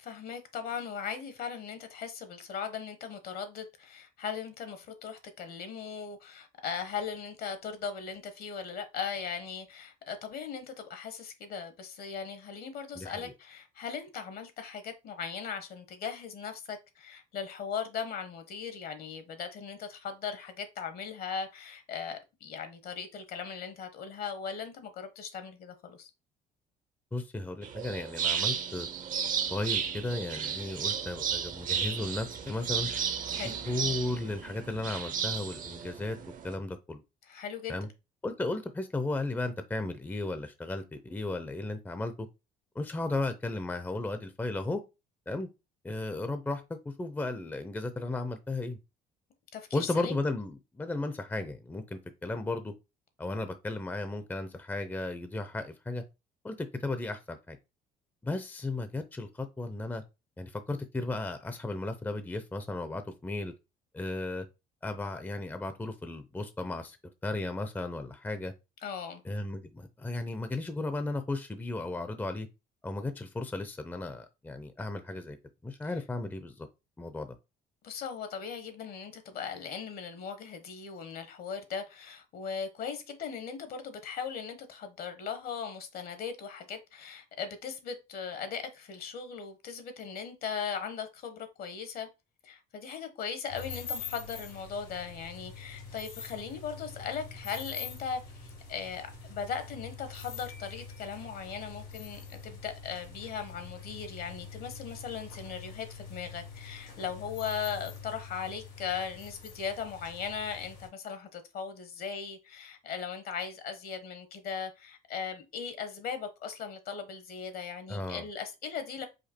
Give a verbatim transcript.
فاهماك طبعًا، وعادي فعلًا إن أنت تحس بالصراع ده، إن أنت متردد، هل أنت المفروض تروح تكلمه، آآ، هل إن أنت ترضى باللي أنت فيه والّا لأ، يعني آآ، طبيعي إن أنت تبقى حاسس كده، بس يعني خلّيني برضه دي أسألك، حقيقة. هل أنت عملت حاجات معيّنة عشان تجهّز نفسك للحوار ده مع المدير؟ يعني بدأت إن أنت تحضّر حاجات تعملها، آآ، يعني طريقة الكلام اللي أنت هتقولها، والّا أنت ما جرّبتش تعمل كده خالص؟ بُصّي هاقول لِك حاجة، يعني أنا عملت file كده يعني إيه، قُلت أبقى مجهّزه لنفسي مثلًا، فيه حلو، كل الحاجات اللي أنا عملتها والإنجازات والكلام ده كلّه، حلو جدًا، تمام، قُلت قُلت بحيث لو هو قال لي بقى أنت بتعمل إيه والّا اشتغلت في إيه والّا إيه اللي أنت عملته، مش هاقعد بقى أتكلّم معاه، هاقول له آدي الfile أهو، تمام، آآ اقراه براحتك وشوف بقى الإنجازات اللي أنا عملتها إيه. تفكير قُلت برضه سليم. بدل م بدل ما أنسى حاجة، يعني ممكن في الكلام برضه أو أنا باتكلّم معاه ممكن أنسى حاجة، يضيع حقي في حاجة، قُلت الكتابة دي أحسن حاجة. بس ما جاتش الخطوة إن أنا يعني فكّرت كتير بقى أسحب الملف ده بي دي إف مثلًا وأبعته في ميل، آآ أبع يعني أبعته له في البوسطة مع السكرتارية مثلًا والّا حاجة، آه. آآ ما ج ما آه يعني ما جاليش الجرأة بقى إن أنا أخُش بيه أو أعرضه عليه، أو ما جاتش الفرصة لسه إن أنا يعني أعمل حاجة زي كده، مش عارف أعمل إيه بالضبط في الموضوع ده. بُص، هو طبيعي جدًا إن أنت تبقى قلقان من المواجهة دي ومن الحوار ده، وكويس جدًا إن أنت برضه بتحاول إن أنت تحضّر لها مستندات وحاجات آآ بتثبت آه، أدائك في الشغل، وبتثبت إن أنت عندك خبرة كويسة، فدي حاجة كويسة أوي إن أنت محضّر الموضوع ده يعني. طيب خلّيني برضه أسألك، هل أنت آآ بدأت إن أنت تحضّر طريقة كلام معيّنة ممكن تبدأ آه، بيها مع المدير، يعني تمثّل مثلًا سيناريوهات في دماغك، لو هو اقترح عليك آه، نسبة زيادة معيّنة، أنت مثلًا هتتفاوض إزاي، آآ لو أنت عايز أزيد من كده، آمم إيه أسبابك أصلًا لطلب الزيادة، يعني آه. الأسئلة دي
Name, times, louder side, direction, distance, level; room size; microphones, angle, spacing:
voice 1, 0.0-26.1 33.3-33.6 37.2-37.7 49.5-50.2 68.8-69.2 77.8-92.1 92.4-119.1, left 6 dB, 60° left, 1.2 m, -38 dB
voice 2, 27.1-28.9 29.5-32.9 33.7-36.2 36.4-37.0 37.7-37.9 38.2-42.3 42.7-44.8 45.3-45.5 45.8-48.8 49.7-52.7 53.2-56.0 56.4-57.6 58.2-60.0 60.4-63.5 63.9-64.4 64.8-67.0 67.2-68.5 69.2-72.5 72.8-75.4 75.6-76.7 77.0-77.4 117.9-118.3, left 2 dB, 10° left, 0.6 m, -35 dB
sound 1, 27.6-36.5, right 7 dB, 50° right, 0.7 m, -33 dB
sound 2, 93.5-110.9, left 5 dB, 90° left, 2.6 m, -45 dB
5.0 x 2.4 x 4.3 m
cardioid pair, 110°, 17 cm